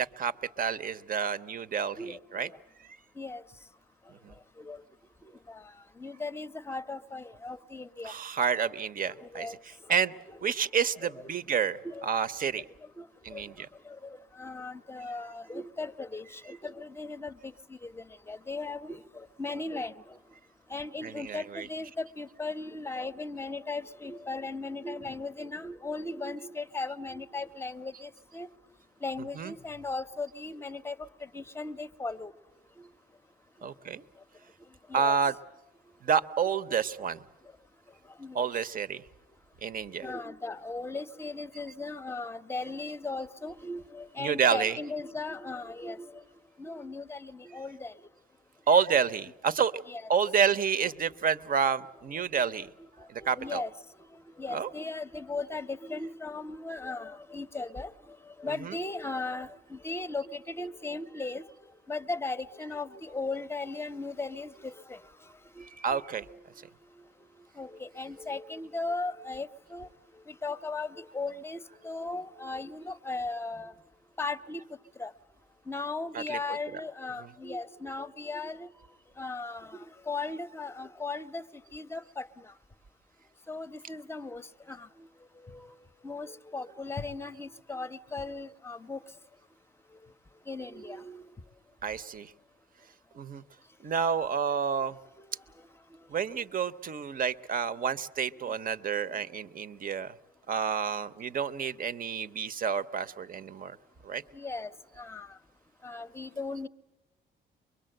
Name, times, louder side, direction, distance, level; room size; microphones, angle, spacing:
voice 1, 0.0-2.5 4.2-4.3 8.0-10.1 10.4-12.6 13.2-13.7 21.0-21.7 29.2-29.5 33.6-34.0 34.9-35.3 36.0-37.2 38.3-39.0 39.6-40.1 44.2-44.8 48.7-49.7 50.1-52.7 53.1-53.6 54.5-54.7 58.5-58.8 65.6-66.2 76.1-76.6 77.2-77.3 91.8-92.3 93.1-93.4 93.8-95.0 96.1-100.1 100.5-103.8 104.0-104.2, right 6 dB, 45° right, 0.7 m, -29 dB
voice 2, 1.9-2.6 3.2-3.4 4.6-4.8 5.5-5.6 6.0-8.1 9.2-9.6 10.3-10.5 11.0-11.4 11.8-12.1 13.0-13.1 13.3-13.4 13.9-20.2 20.7-28.5 29.0-31.0 31.3-32.3 34.9-35.2 38.2-38.5 40.0-46.2 46.6-47.9 49.9-50.0 51.1-51.2 53.2-53.7 54.4-57.9 58.4-61.5 61.9-65.0 65.6-66.0 66.3-66.4 67.6-69.9 70.3-73.7 74.2-74.6 75.0-75.1 75.7-78.7 79.2-81.4 81.7-82.3 83.5-84.4 84.7-84.9 85.4-85.7 86.0-89.0 90.5-91.3 95.2-95.3 104.3-104.7 105.0-105.3 105.8-106.7, left 3 dB, 10° left, 0.7 m, -37 dB
24.0 x 22.5 x 7.8 m
cardioid pair, 90°, 20 cm